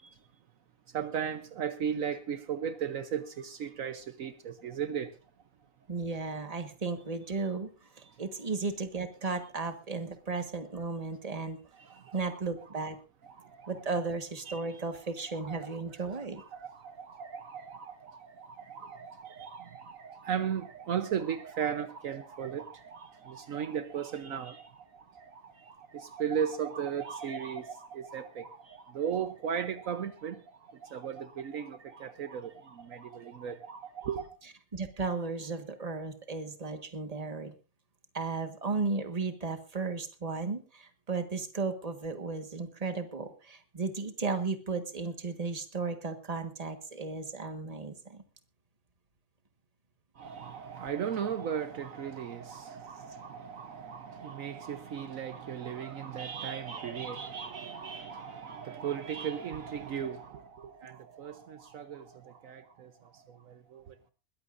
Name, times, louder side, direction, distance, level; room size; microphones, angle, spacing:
voice 1, 0.9-5.1 11.8-12.3 13.2-13.7 14.5-14.6 15.4-15.8 16.2-30.4 30.7-34.3 50.2-63.9, right 8 dB, 70° right, 1.2 m, -37 dB
voice 2, 5.9-7.7 8.0-11.6 12.1-13.0 13.7-16.4 34.7-37.5 38.1-48.2, right 4 dB, 25° right, 1.5 m, -35 dB
21.5 x 14.5 x 2.6 m
omnidirectional pair, 1.5 m